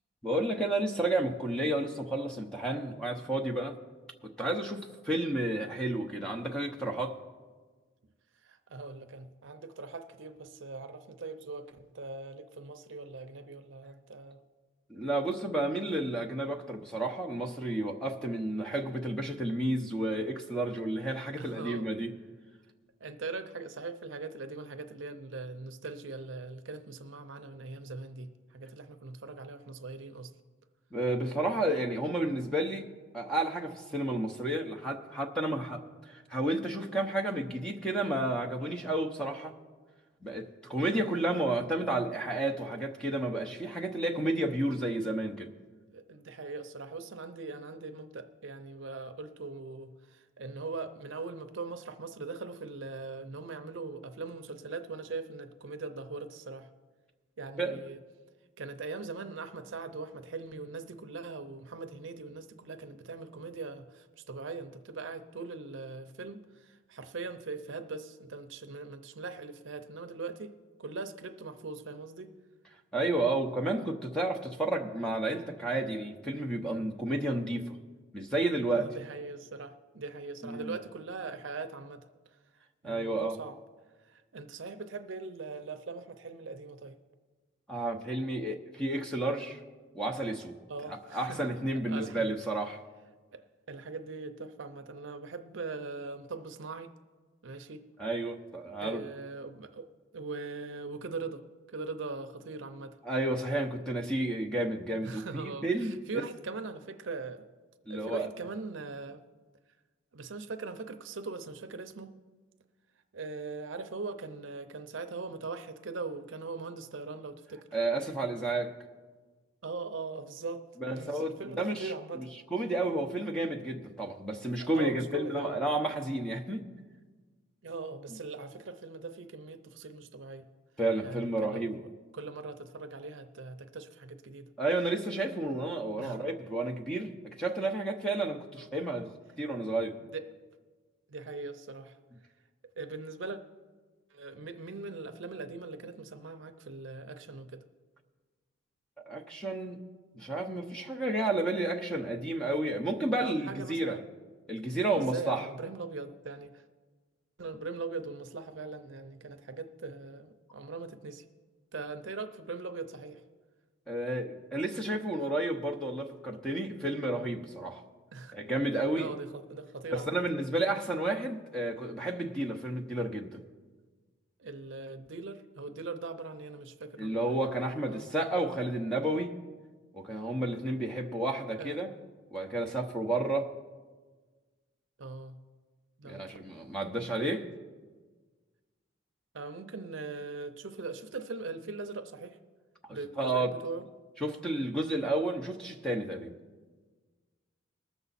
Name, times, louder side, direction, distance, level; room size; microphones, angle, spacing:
voice 1, 0.2-3.8 4.4-7.2 14.9-22.1 30.9-32.8 33.1-35.8 36.1-39.5 40.2-45.5 57.6-57.8 72.9-77.7 78.1-78.9 80.4-80.7 82.8-83.3 87.7-89.6 89.9-90.5 90.9-92.8 98.0-99.0 103.0-106.2 107.9-108.3 117.7-118.7 120.8-121.9 122.2-122.3 122.5-126.8 130.8-131.8 134.6-137.1 137.4-139.1 139.4-140.0 149.1-149.8 150.1-154.0 154.5-155.4 163.9-167.8 168.3-169.1 169.9-173.4 177.0-179.3 179.9-181.9 182.3-183.5 186.0-187.5 193.2-193.5 194.2-196.3, right 2 dB, 5° left, 0.8 m, -31 dB
voice 2, 8.4-14.4 21.4-21.9 23.0-30.3 40.9-41.2 45.9-56.7 57.4-58.0 58.6-72.3 78.7-82.0 82.8-83.6 84.1-87.0 90.7-92.4 93.3-96.9 97.4-97.8 98.8-99.9 100.1-101.4 101.7-103.0 105.0-107.4 107.9-109.2 110.1-112.1 113.1-117.7 119.6-120.6 120.9-122.3 124.6-125.6 127.6-130.5 131.0-131.9 132.1-134.5 136.0-136.3 138.6-138.7 140.0-140.2 141.1-142.0 142.8-143.4 144.1-147.6 153.2-154.0 154.9-156.6 157.4-161.2 161.7-163.2 168.1-168.4 169.0-170.3 174.4-177.4 177.9-178.2 181.6-181.8 185.0-185.4 186.0-186.3 189.3-192.4 192.9-193.9, right 4 dB, 70° right, 0.6 m, -41 dB
20.5 x 6.9 x 4.1 m
head